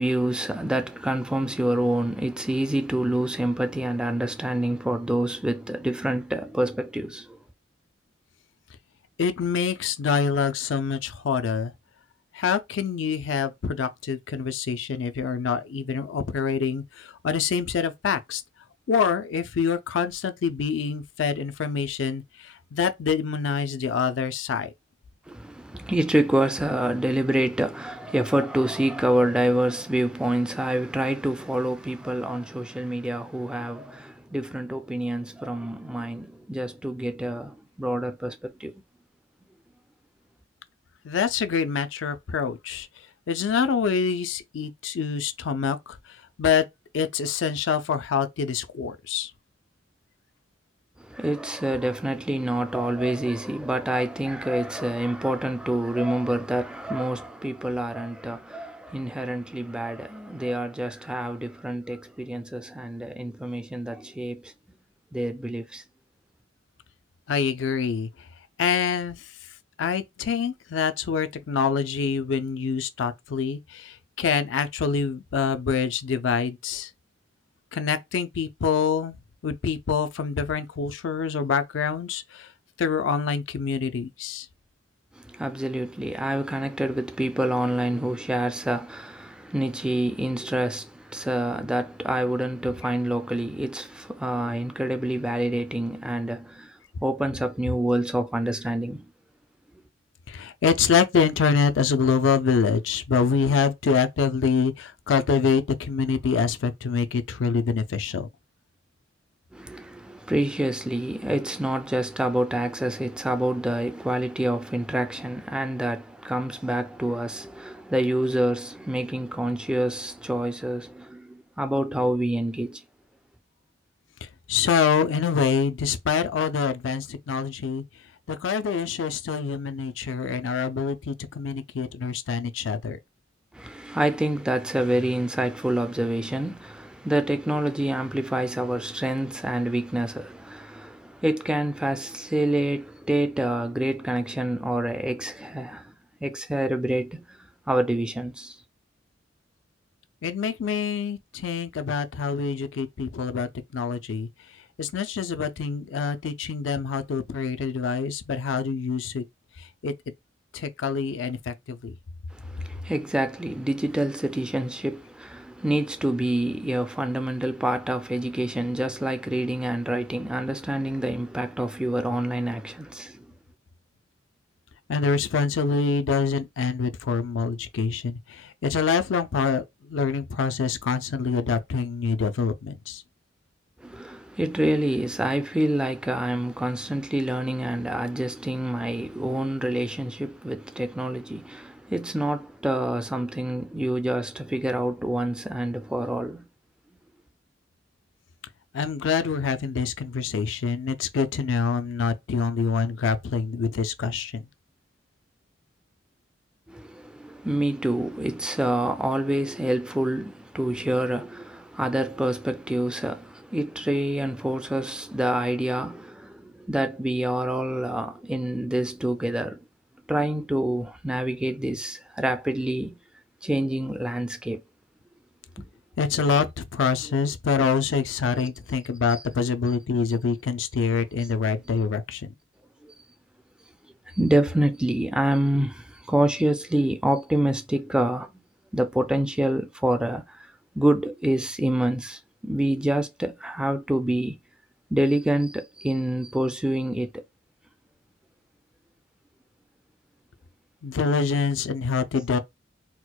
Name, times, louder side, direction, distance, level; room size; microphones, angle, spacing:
voice 1, 0.0-7.4 25.3-38.7 51.1-64.5 65.1-65.8 85.3-96.7 97.0-99.1 109.5-122.8 133.5-145.9 146.2-147.4 147.7-148.6 162.5-173.3 183.8-196.5 206.7-219.6 220.1-223.0 223.4-224.6 229.1-229.2 232.8-232.9 234.1-238.4 238.7-240.2 240.8-244.3 244.9-247.1, right 1 dB, 5° right, 0.3 m, -27 dB
voice 2, 9.2-11.7 12.3-18.4 18.9-24.7 41.0-42.9 43.3-46.0 46.4-46.7 46.9-49.3 67.3-68.1 68.6-69.2 69.8-76.9 77.7-79.2 79.4-82.5 82.8-84.5 100.3-108.3 124.5-127.8 128.3-133.0 150.2-154.3 154.8-159.2 159.8-159.9 160.5-161.9 174.9-183.0 198.7-204.4 226.0-232.3 250.8-252.4, left 6 dB, 85° left, 0.4 m, -25 dB
4.3 x 2.1 x 2.2 m
head